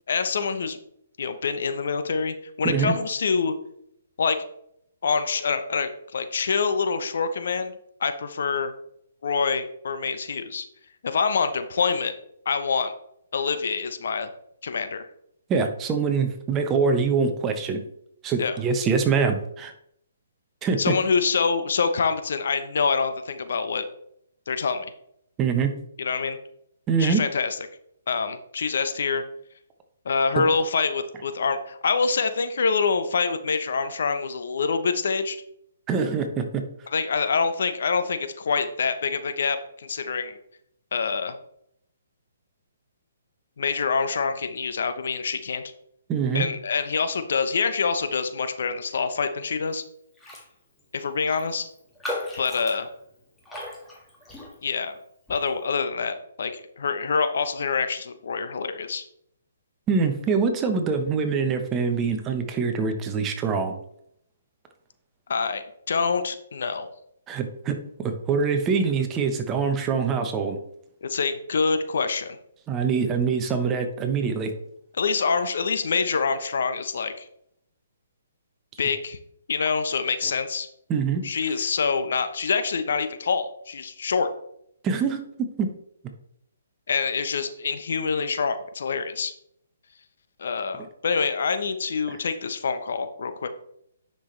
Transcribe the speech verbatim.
as someone who's you know been in the military, when it mm-hmm. comes to like on uh, uh, like chill little shore command, I prefer Roy or Mace Hughes. If I'm on deployment, I want Olivier as my commander. Yeah, someone make order you won't question. So yeah. yes, yes, ma'am. Someone who's so so competent, I know I don't have to think about what they're telling me. Mm-hmm. You know what I mean? Mm-hmm. She's fantastic. Um, she's S tier. Uh, her little fight with with Arm, I will say, I think her little fight with Major Armstrong was a little bit staged. I think I, I don't think I don't think it's quite that big of a gap considering uh, Major Armstrong can use alchemy and she can't. Mm-hmm. And and he also does. He actually also does much better in the sloth fight than she does, if we're being honest. But uh, yeah. Other other than that, like her her also her interactions with Roy are hilarious. Hmm. Yeah. What's up with the women in their family being uncharacteristically strong? I don't know. What are they feeding these kids at the Armstrong household? It's a good question. I need I need some of that immediately. At least Arm at least Major Armstrong is like big, you know, so it makes sense. Mm-hmm. She is so not. She's actually not even tall. She's short. And it's just inhumanly strong. It's hilarious. Uh, but anyway, I need to take this phone call real quick.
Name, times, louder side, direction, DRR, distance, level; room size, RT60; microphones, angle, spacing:
voice 1, 0.1-0.8 1.2-3.5 4.2-4.4 5.0-8.7 9.2-10.7 11.0-12.1 12.5-12.9 13.3-14.3 14.6-15.1 18.4-18.6 20.8-23.9 24.5-24.9 26.0-26.4 27.0-27.6 28.1-29.2 30.0-35.4 36.9-40.4 40.9-41.4 43.6-45.6 46.3-49.8 50.9-51.7 52.4-52.9 54.6-55.0 55.3-59.0 65.3-66.9 71.0-72.4 75.0-77.2 78.8-79.2 79.5-80.7 81.2-84.3 86.9-89.3 90.4-93.5, left 5 dB, 65° left, 10 dB, 0.9 m, -26 dB
voice 2, 15.5-17.8 18.2-19.7 20.6-20.9 25.4-25.7 26.9-27.2 30.4-30.5 35.9-36.7 46.1-46.5 59.9-63.7 67.3-70.6 72.7-74.5 80.9-81.2 84.8-85.7 92.1-92.2, right 5 dB, 20° right, 6 dB, 1.0 m, -24 dB
Raindrop, 50.2-50.5 50.8-50.9 51.3-54.8 55.3-55.5, left 1 dB, 5° left, 1.7 m, -37 dB
9.9 x 5.9 x 3.3 m, 0.73 s
hypercardioid pair, 145°, 0 cm